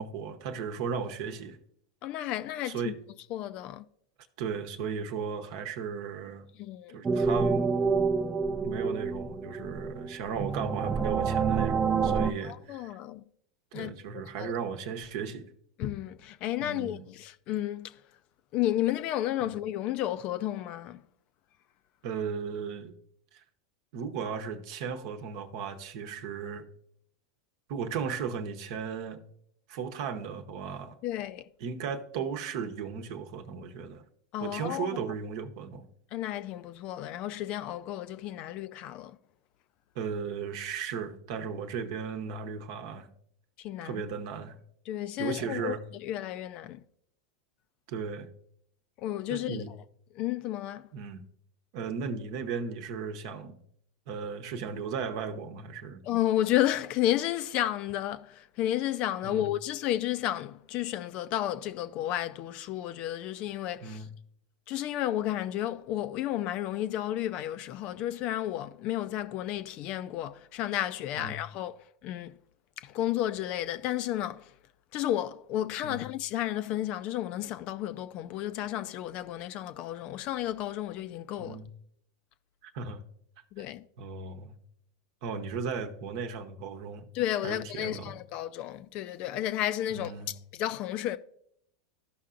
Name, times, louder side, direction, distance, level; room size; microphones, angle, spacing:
voice 1, 0.0-1.6 2.6-3.0 4.4-6.5 6.9-7.7 8.6-13.0 13.7-15.4 16.6-17.0 19.4-19.5 22.0-22.9 23.3-23.4 23.9-26.6 27.7-29.2 29.7-31.0 31.6-34.0 34.4-35.9 39.9-43.1 43.8-44.6 45.2-45.8 47.9-48.3 49.3-49.7 50.9-51.2 51.7-53.6 54.1-56.0 59.2-59.5 63.8-64.1 71.2-71.4 75.8-76.1 81.4-81.7 82.6-83.0 83.6-83.7 84.0-84.6 85.2-87.0 87.4-88.2 89.9-90.3, right 6 dB, 60° right, 0.9 m, -36 dB
voice 2, 2.0-2.8 3.3-3.8 6.6-6.9 12.2-13.2 13.7-14.0 14.4-14.5 15.8-17.9 18.5-21.0 31.0-31.4 34.3-34.9 36.1-39.2 43.6-44.0 44.9-46.8 49.0-49.6 50.2-50.9 56.1-64.0 64.7-72.3 72.8-74.4 74.9-81.6 83.5-83.9 87.1-91.2, left 13 dB, 50° left, 0.4 m, -32 dB
sound 1, 7.0-12.3, right 5 dB, 20° right, 0.4 m, -27 dB
13.5 x 5.6 x 2.5 m
hypercardioid pair, 100°, 3 cm